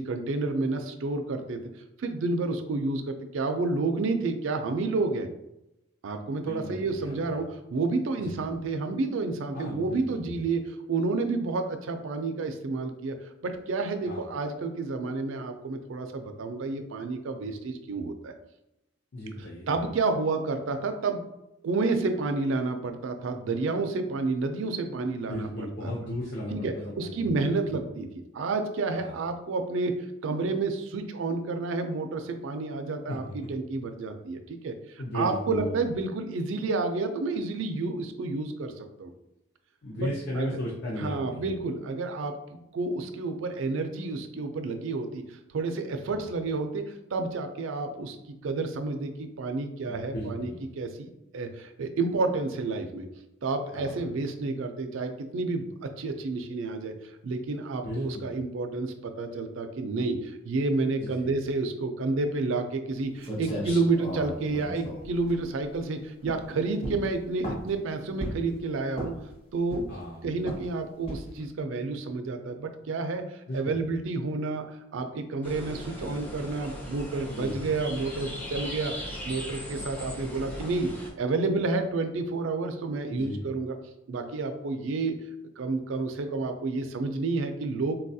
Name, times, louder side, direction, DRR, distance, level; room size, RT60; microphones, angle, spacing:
voice 1, 0.0-1.6 2.0-5.3 6.0-13.1 13.4-18.3 19.7-21.2 21.6-25.9 26.5-28.1 28.3-29.9 30.2-39.1 40.0-40.6 41.0-48.2 48.4-51.1 51.3-53.1 53.4-56.9 57.2-69.1 69.5-69.8 70.2-78.9 79.2-80.9 81.2-83.8 84.1-85.1 85.6-87.9, right 3 dB, 65° right, 6 dB, 0.4 m, -30 dB
voice 2, 6.5-7.4 8.2-8.4 9.5-10.2 14.1-14.2 19.1-19.7 25.3-27.2 28.9-29.2 33.1-33.5 35.0-35.8 39.8-41.4 46.1-46.3 49.9-50.7 53.7-54.0 57.8-58.4 61.0-61.3 69.9-70.2 73.5-73.8 77.3-77.7 83.1-83.5, left 1 dB, 55° left, -4 dB, 0.5 m, -35 dB
sound 1, 62.9-63.0 63.2-65.8 66.2-66.5 66.8-67.8 68.2-68.6 68.9-69.3 69.7-70.1 70.5-70.7 71.1-71.4, equal, 30° left, 0.9 m, -36 dB
sound 2, 75.4-81.1, equal, 10° left, 0.5 m, -38 dB
4.0 x 2.3 x 2.6 m, 0.90 s
head